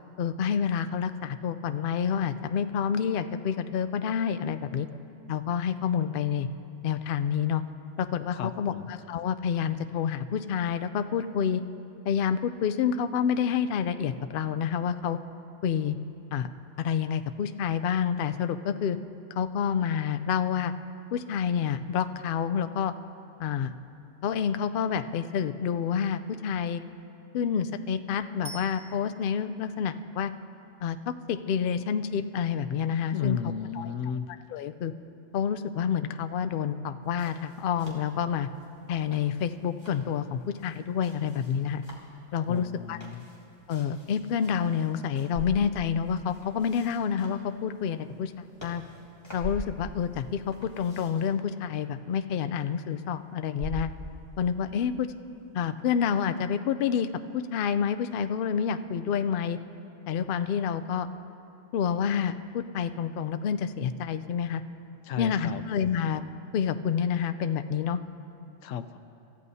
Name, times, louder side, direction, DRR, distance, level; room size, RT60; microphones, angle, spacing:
voice 1, 0.2-4.9 5.3-6.5 6.8-7.6 8.0-11.6 12.1-15.2 15.6-16.0 16.3-16.5 16.8-19.0 19.4-20.7 21.1-22.9 23.4-23.7 24.2-26.8 27.3-30.3 30.8-33.9 34.3-34.9 35.3-38.5 38.9-41.8 42.3-43.0 43.7-48.3 48.6-48.8 49.3-53.9 54.4-55.1 55.5-57.1 57.3-59.6 60.1-61.1 61.7-64.6 65.2-66.2 66.5-68.0, left 7 dB, 60° left, 11 dB, 0.6 m, -28 dB
voice 2, 8.3-8.9 33.1-34.3 42.5-43.3 65.1-65.6 68.6-69.0, left 8 dB, 85° left, 11 dB, 1.0 m, -34 dB
Bicycle bell, 28.5-29.6 38.6-38.7, right 3 dB, 90° right, 1.1 m, -46 dB
sound 1, 37.0-51.3, equal, 20° left, 2.2 m, -54 dB
sound 2, 44.9-56.0, right 1 dB, 20° right, 4.6 m, -44 dB
26.5 x 14.0 x 2.8 m, 2.7 s
omnidirectional pair, 1.3 m